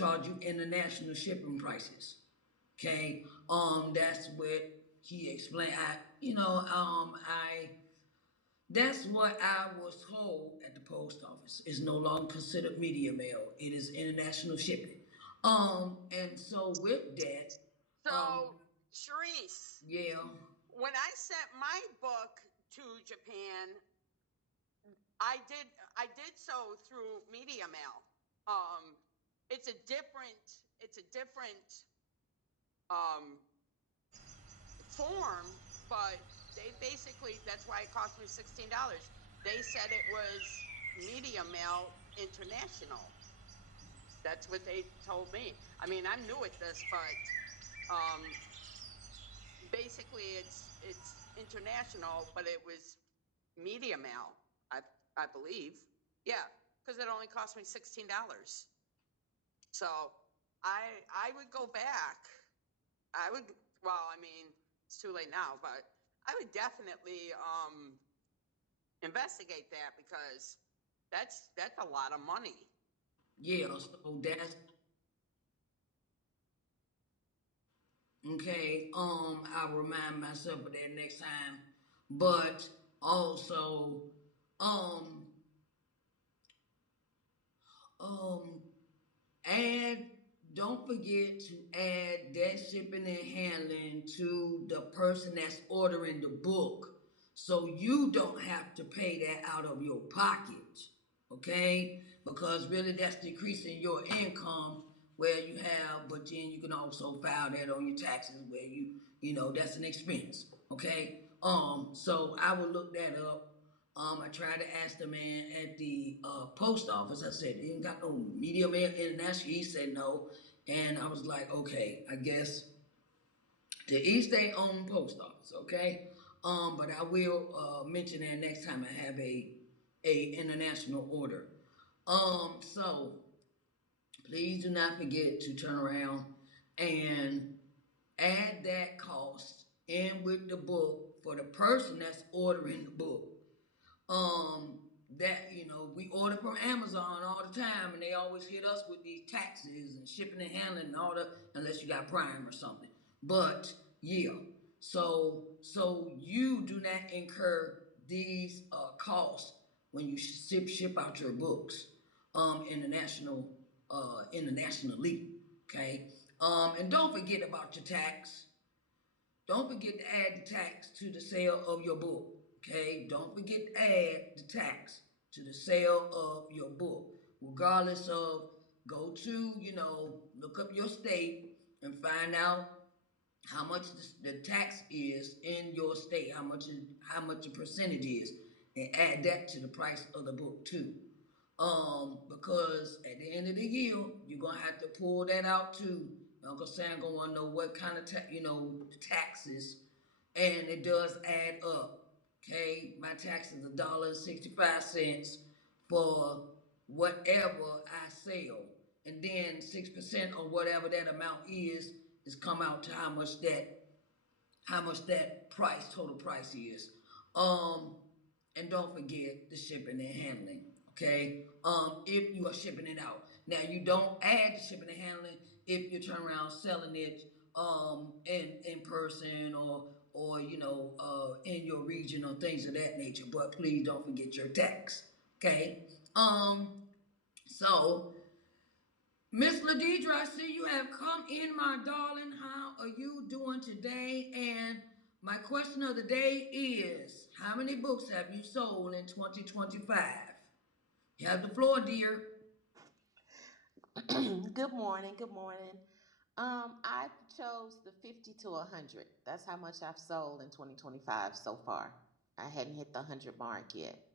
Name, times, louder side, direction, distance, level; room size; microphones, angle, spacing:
voice 1, 0.0-2.1 2.8-4.7 5.0-7.7 8.7-17.5 18.1-18.3 19.8-20.4 73.4-74.5 78.2-81.6 82.1-82.7 83.0-84.0 84.6-85.3 88.0-88.6 89.4-90.0 90.4-96.7 97.4-100.9 101.3-101.9 102.2-104.8 105.2-108.9 109.2-110.4 110.7-111.1 111.4-113.4 114.0-122.6 123.9-129.5 130.0-131.4 132.1-133.2 134.2-136.2 136.8-137.4 138.2-139.5 139.9-141.0 141.2-143.2 144.1-144.7 145.1-151.3 151.5-152.8 153.2-153.7 154.0-154.4 154.8-157.7 158.1-159.5 159.9-161.8 162.3-163.5 163.9-165.2 165.7-166.0 166.4-168.4 169.5-172.2 172.6-175.0 175.3-177.0 177.4-178.4 178.8-181.3 181.8-182.7 183.4-188.3 188.8-190.9 191.6-196.1 196.4-199.7 200.3-201.9 202.4-205.4 205.9-206.4 206.9-208.7 209.0-211.9 212.3-213.6 214.6-217.9 218.5-220.6 221.0-221.3 221.6-223.2 223.5-225.4 225.7-227.2 227.5-229.8 230.1-235.0 235.4-235.7 236.1-236.7 237.5-238.0 239.3-244.8 245.2-250.3 251.2-252.2, left 2 dB, 90° left, 1.6 m, -36 dB
voice 2, 18.0-18.5 18.9-19.8 20.7-23.8 24.8-28.0 28.5-29.0 29.5-31.8 32.9-33.4 34.9-36.2 36.6-39.1 39.4-40.6 40.9-41.9 42.2-43.1 44.2-47.2 47.9-48.4 49.6-52.9 53.6-54.3 54.7-54.8 55.2-55.8 56.3-56.5 56.9-58.6 59.7-60.1 60.6-62.4 63.1-63.5 63.8-64.5 64.9-65.8 66.2-68.0 69.0-70.5 71.1-72.7, right 8 dB, 60° right, 0.5 m, -41 dB
sound 1, 34.1-52.3, right 5 dB, 35° right, 1.7 m, -50 dB
voice 3, 253.3-253.7 254.0-261.9 262.4-264.0, right 2 dB, 15° right, 0.8 m, -42 dB
10.5 x 8.2 x 9.8 m
head